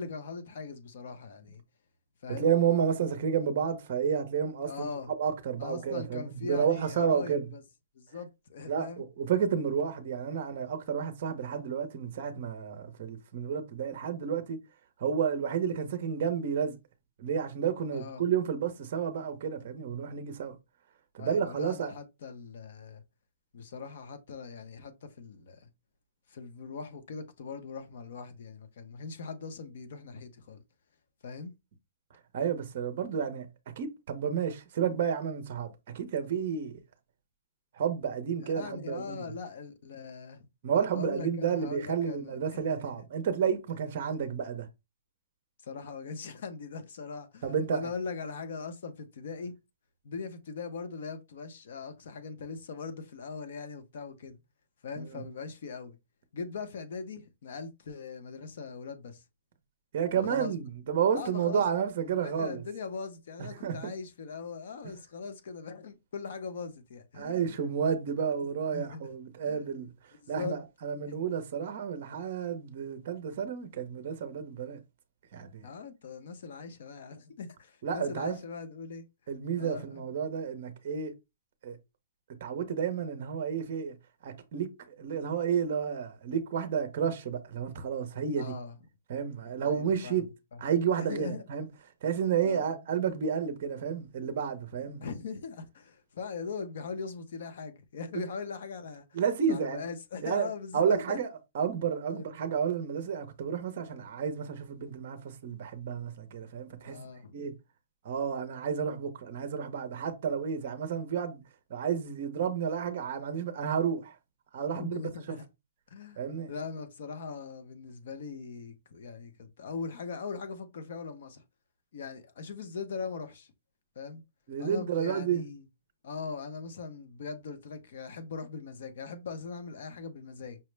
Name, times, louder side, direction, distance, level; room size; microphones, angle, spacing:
voice 1, 0.0-1.6 2.2-2.5 4.7-5.1 5.6-7.6 7.9-9.0 17.9-18.2 21.2-23.0 23.5-25.7 26.3-30.6 31.2-31.5 38.4-40.5 40.9-43.0 45.6-49.5 50.0-54.4 54.8-56.0 56.3-59.2 60.2-60.6 61.1-61.6 62.2-67.6 68.7-69.1 69.5-69.7 70.2-70.6 75.6-79.1 79.6-80.0 88.4-88.8 89.6-90.2 90.5-90.6 91.0-91.5 92.3-92.8 95.0-99.2 99.5-101.2 102.1-102.4 106.8-107.3 114.7-115.5 115.9-121.4 121.9-123.5 124.0-124.2 124.6-125.6 126.0-130.6, left 5 dB, 50° left, 0.6 m, -40 dB
voice 2, 2.3-4.9 5.2-7.5 8.7-14.6 15.0-16.8 17.2-20.6 21.1-21.9 32.3-36.7 37.7-39.2 40.6-44.7 47.4-47.8 55.1-55.2 59.9-62.6 63.6-63.9 67.2-69.9 70.3-74.8 75.3-75.7 77.8-78.4 79.3-81.1 81.6-81.8 82.4-84.0 84.2-84.7 85.0-88.5 89.1-90.3 90.6-91.7 92.0-95.0 98.1-98.2 99.1-99.8 100.2-100.5 100.7-101.3 101.5-107.0 107.3-107.6 108.0-111.4 111.7-114.1 114.5-115.0 115.3-115.4 116.2-116.5 124.5-125.4, right 7 dB, 40° right, 0.6 m, -31 dB
5.5 x 2.0 x 3.2 m
hypercardioid pair, 175°, 0 cm